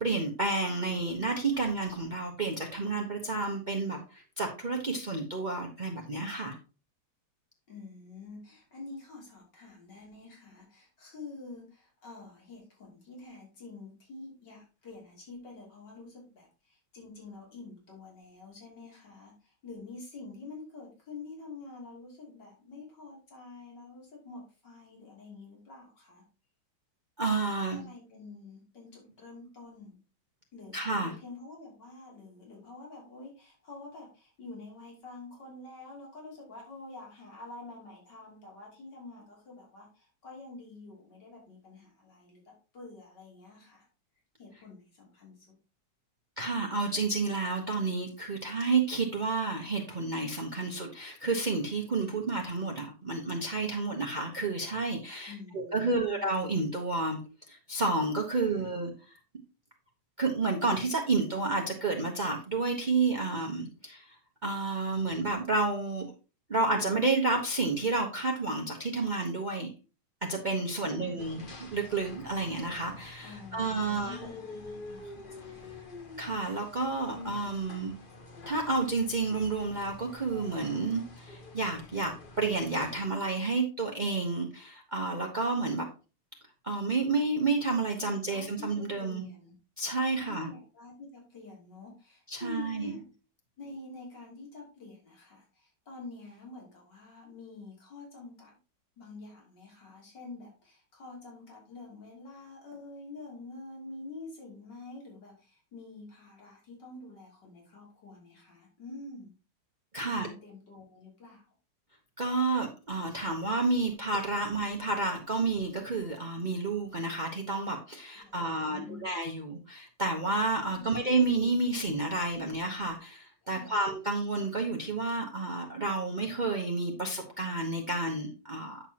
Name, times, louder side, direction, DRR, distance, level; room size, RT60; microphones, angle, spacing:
voice 1, 0.0-6.5 27.2-27.8 30.7-31.1 46.4-57.2 57.5-58.9 60.2-64.1 64.4-66.1 66.5-69.7 70.3-74.2 76.2-77.9 78.4-85.9 86.6-89.2 89.8-90.5 92.3-92.9 109.9-110.3 112.2-128.8, right 3 dB, 30° right, 1 dB, 1.1 m, -30 dB
voice 2, 7.7-26.2 27.7-30.0 30.5-42.4 42.7-43.9 44.4-45.5 55.3-56.2 58.4-58.7 70.8-71.2 73.2-75.8 88.0-89.5 90.1-93.1 93.6-98.5 99.0-109.3 110.0-111.4 118.2-119.0 120.7-121.0 123.4-123.8, left 3 dB, 70° left, -3 dB, 3.7 m, -47 dB
sound 1, 71.2-83.1, left 2 dB, 35° left, 1.1 m, -47 dB
9.7 x 6.8 x 2.9 m, 0.33 s
omnidirectional pair, 2.0 m